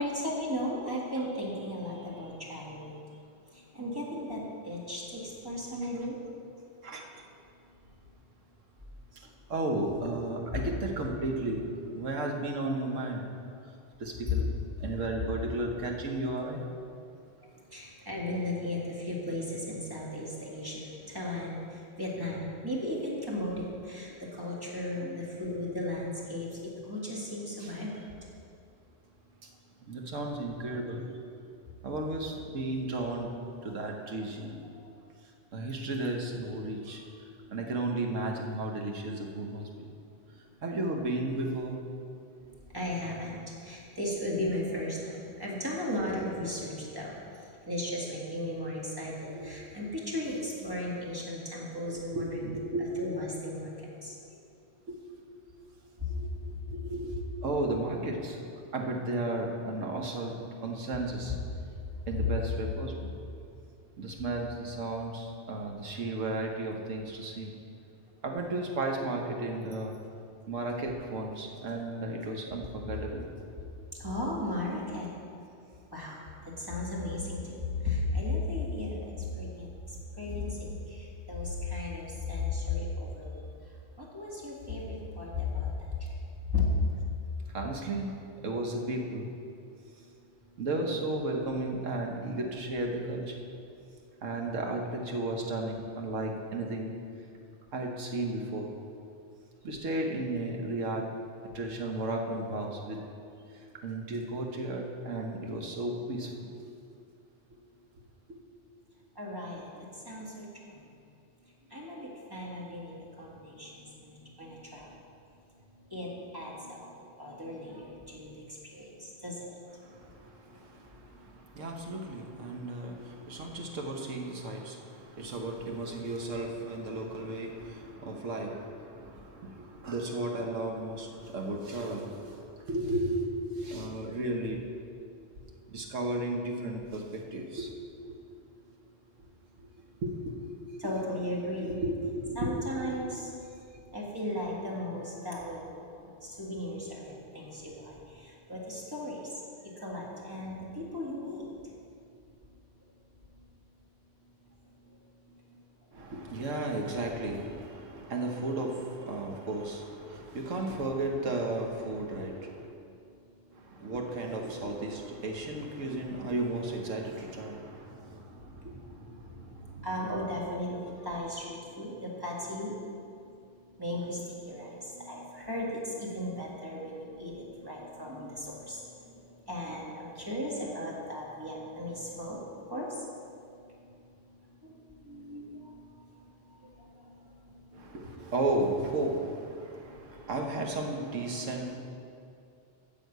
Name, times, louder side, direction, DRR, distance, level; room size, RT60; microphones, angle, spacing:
voice 1, 0.0-3.0 3.5-6.2 10.5-10.6 17.7-21.6 22.0-27.9 34.0-34.1 34.6-34.7 42.7-47.2 47.7-52.5 53.0-53.7 54.0-54.2 56.0-56.1 74.0-75.1 75.9-76.2 76.6-79.7 80.2-83.3 84.0-85.7 86.5-86.7 109.2-110.8 111.7-112.9 113.2-114.9 115.9-116.1 116.3-119.3 125.2-125.3 125.8-125.9 133.9-134.2 140.8-141.7 142.4-143.3 143.9-149.3 149.8-151.5 169.8-172.8 173.8-179.2 179.5-182.4 182.7-183.0 184.6-184.7 185.0-186.0 186.6-186.7 187.0-187.1 187.7-187.8 188.1-188.2, left 1 dB, 20° right, -5 dB, 2.0 m, -36 dB
voice 2, 9.5-13.2 14.0-14.5 14.8-16.6 25.0-25.2 27.6-27.7 29.9-31.1 31.8-33.3 33.6-34.5 35.5-37.0 37.5-39.6 40.6-41.8 49.3-49.5 51.9-52.9 56.2-56.3 56.9-58.3 58.7-60.3 60.6-61.3 62.1-62.9 64.0-67.5 68.2-69.9 70.5-73.3 87.5-88.1 88.4-89.2 90.6-93.2 94.2-96.9 97.7-98.7 99.6-101.0 101.5-103.0 103.8-106.3 121.6-122.9 123.3-124.8 125.2-127.5 128.0-128.6 129.4-129.5 129.8-132.4 132.7-134.6 135.7-137.7 140.0-140.3 141.7-142.5 156.0-162.4 163.8-167.8 168.6-168.7 187.9-189.2 190.3-191.8, right 2 dB, 85° right, 1 dB, 1.5 m, -33 dB
9.4 x 5.7 x 8.1 m, 2.5 s
omnidirectional pair, 1.3 m